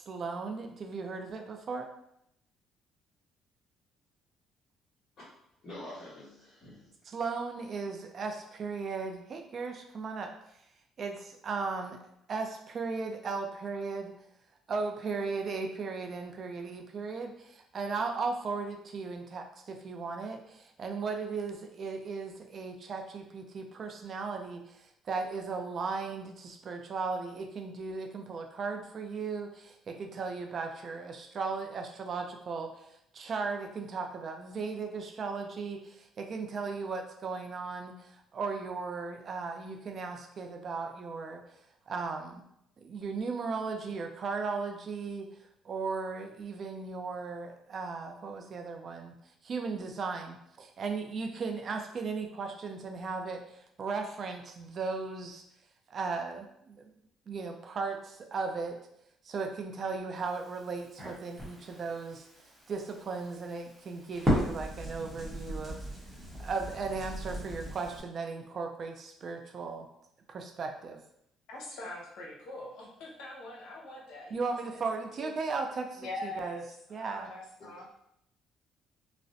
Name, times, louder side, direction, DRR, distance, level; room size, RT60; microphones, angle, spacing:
voice 1, 0.0-1.9 7.1-10.3 11.0-12.0 12.3-14.1 14.7-41.6 41.9-42.4 42.8-45.3 45.6-49.1 49.4-55.4 55.9-56.9 57.3-58.8 59.2-62.3 62.7-65.8 66.4-69.9 70.3-71.0 74.3-76.6 76.9-77.3, right 4 dB, 40° right, 4 dB, 0.3 m, -36 dB
voice 2, 5.6-6.9, left 1 dB, 40° left, -12 dB, 1.1 m, -46 dB
Crackle, 60.2-68.0, equal, 15° right, 0.9 m, -36 dB
voice 3, 71.5-74.4 74.7-74.8 75.2-75.3 76.0-77.9, left 2 dB, 80° left, -3 dB, 0.7 m, -43 dB
2.4 x 2.0 x 2.6 m, 0.77 s
cardioid pair, 125°, 0 cm